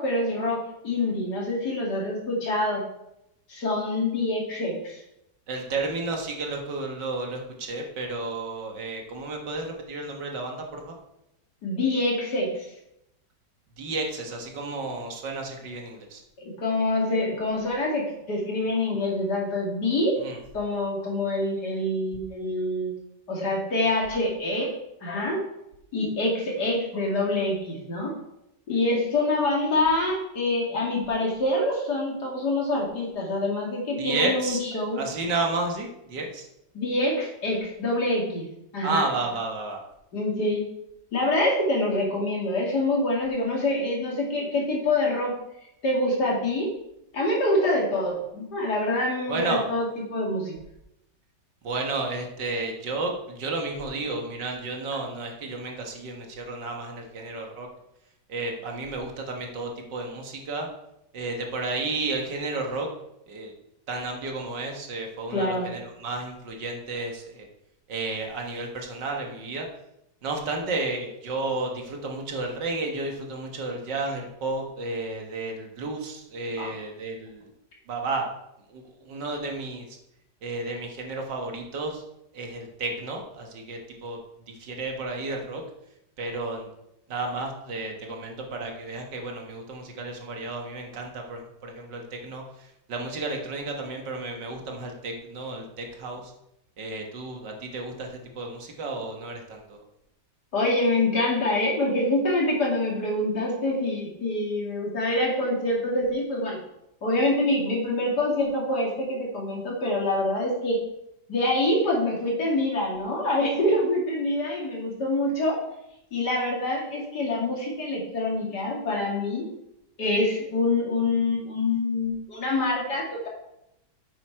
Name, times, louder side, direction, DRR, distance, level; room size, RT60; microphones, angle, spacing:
voice 1, 0.0-2.8 3.5-5.0 11.6-12.7 16.4-20.2 20.5-22.9 23.3-24.7 25.0-25.4 25.9-28.2 28.7-35.0 36.7-38.5 38.7-39.0 40.1-40.6 41.1-45.3 45.8-46.7 47.1-50.6 65.3-65.7 76.6-76.7 100.5-106.6 107.0-110.8 111.3-115.6 116.1-119.5 120.0-123.3, left 1 dB, 65° left, -2 dB, 3.0 m, -26 dB
voice 2, 5.5-11.0 13.8-16.2 20.2-20.4 34.0-34.6 35.0-36.5 38.8-39.8 49.3-49.7 51.6-57.7 58.3-60.7 61.1-62.9 63.3-63.5 63.9-67.5 67.9-69.7 70.2-77.5 77.9-78.3 78.7-80.0 80.4-82.0 82.3-84.2 84.5-85.6 86.2-86.7 87.1-96.3 96.8-99.8, right 3 dB, 75° right, 2 dB, 2.2 m, -32 dB
9.1 x 8.2 x 4.6 m, 0.84 s
omnidirectional pair, 1.9 m